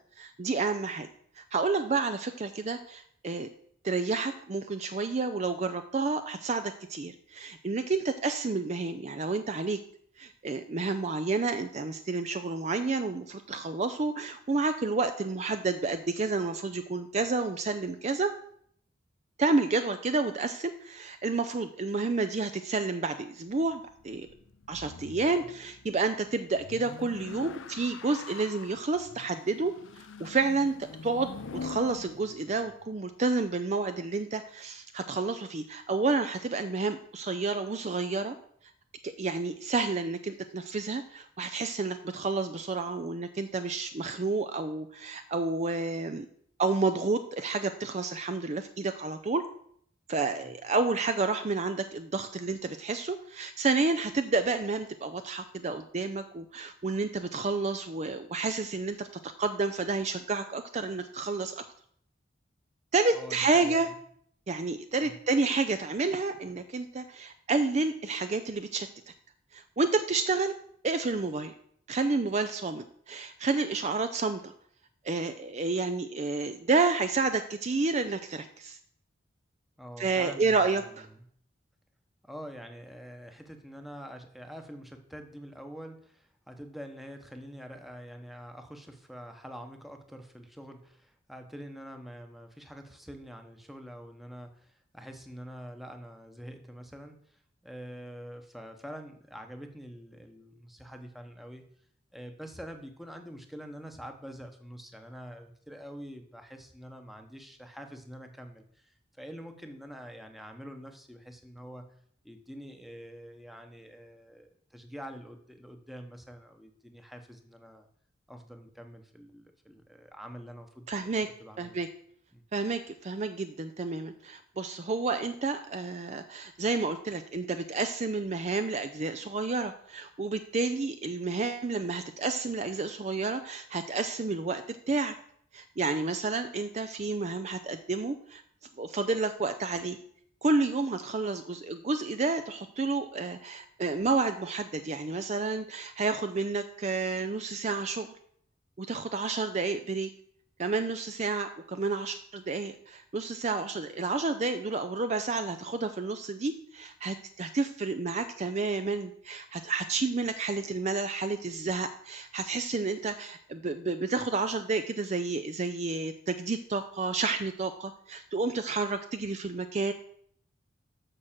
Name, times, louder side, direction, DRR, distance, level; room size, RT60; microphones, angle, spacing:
voice 1, 0.2-1.1 1.4-3.5 3.8-9.8 10.2-18.3 19.4-24.3 24.7-38.4 39.0-46.3 46.6-49.4 50.1-61.6 62.9-63.9 64.5-68.9 69.5-70.5 70.8-71.5 71.9-74.5 75.0-78.8 80.0-81.1 120.9-121.3 121.6-121.9 122.5-135.1 135.5-138.4 138.8-140.0 140.4-148.1 148.8-150.1 150.6-169.9, right 3 dB, 35° right, 9 dB, 0.5 m, -30 dB
sound 1, 23.5-33.1, left 5 dB, 80° left, 0.5 m, -45 dB
voice 2, 63.1-63.9 65.0-65.2 79.8-81.2 82.2-101.7 102.1-111.9 112.2-117.9 118.3-121.1 121.4-121.8 122.3-122.4, equal, ahead, 5 dB, 0.9 m, -46 dB
6.7 x 6.3 x 7.4 m, 0.63 s
head